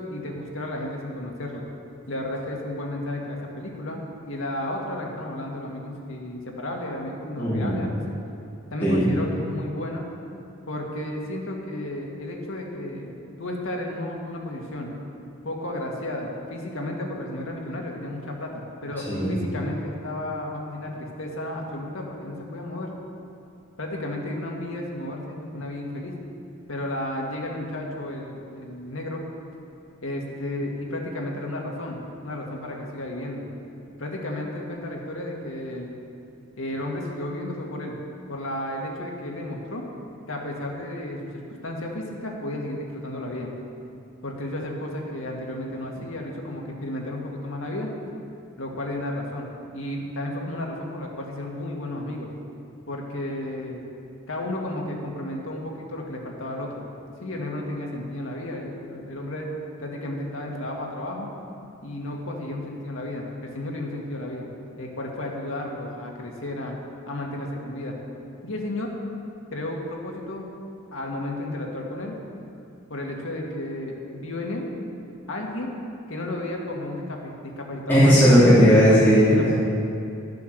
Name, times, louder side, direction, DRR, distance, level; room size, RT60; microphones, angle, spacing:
voice 1, 0.0-1.6 2.1-4.0 4.3-8.2 8.7-10.1 10.7-13.1 13.4-14.9 15.4-22.9 23.8-26.2 26.7-29.2 30.0-33.5 34.0-35.9 36.6-37.9 38.3-39.8 40.3-43.5 44.2-47.9 48.6-49.5 49.7-52.3 52.9-53.8 54.3-56.8 57.2-59.5 59.8-61.3 61.8-64.5 64.8-66.7 67.1-67.9 68.4-68.9 69.5-70.5 70.9-72.1 72.9-74.7 75.3-75.7 76.1-78.2 79.3-79.5, left 1 dB, 70° left, -1 dB, 1.7 m, -33 dB
voice 2, 7.4-7.7 8.8-9.1 19.1-19.3 77.9-79.5, equal, 10° left, -12 dB, 2.8 m, -16 dB
11.5 x 6.9 x 6.5 m, 2.7 s
head